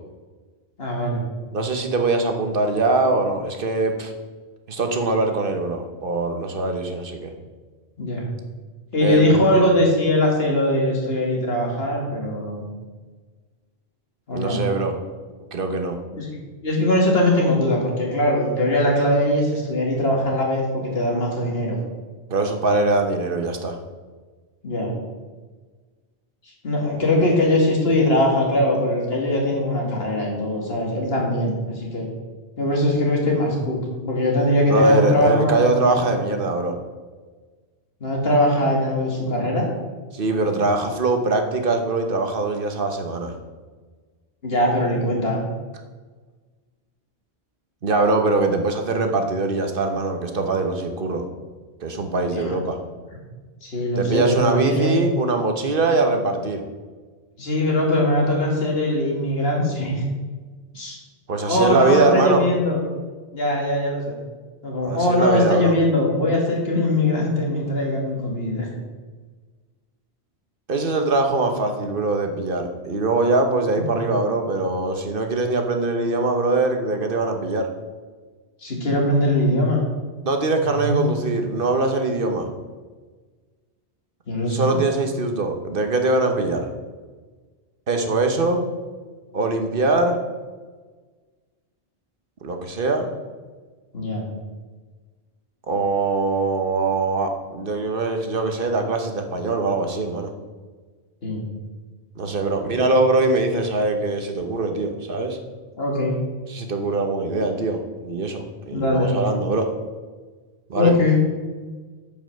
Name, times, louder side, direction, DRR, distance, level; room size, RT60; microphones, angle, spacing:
voice 1, 0.8-1.2 8.0-8.2 8.9-12.6 14.3-14.6 16.1-16.3 16.6-21.8 24.6-24.9 26.6-32.1 32.6-36.1 38.0-39.7 44.4-45.4 52.3-52.6 53.6-54.9 57.4-60.0 60.7-61.0 61.5-62.8 63.3-64.2 64.6-68.7 73.9-74.0 78.6-79.8 80.7-81.3 84.3-84.8 93.9-94.3 101.2-101.4 105.8-106.2 108.7-109.1 110.7-111.2, left 1 dB, 60° left, -2 dB, 2.5 m, -21 dB
voice 2, 1.5-4.1 4.7-7.3 9.0-9.6 14.3-14.9 15.5-15.9 22.3-23.8 34.7-36.7 40.1-43.3 47.8-51.2 51.8-52.8 54.0-56.6 61.3-62.4 64.8-65.7 70.7-77.7 80.2-82.5 84.5-86.7 87.9-88.6 89.3-90.2 92.4-93.1 95.7-100.3 102.2-105.4 106.5-109.7 110.7-110.9, right 3 dB, 55° right, 5 dB, 1.3 m, -22 dB
9.2 x 5.6 x 6.7 m, 1.4 s
omnidirectional pair, 1.1 m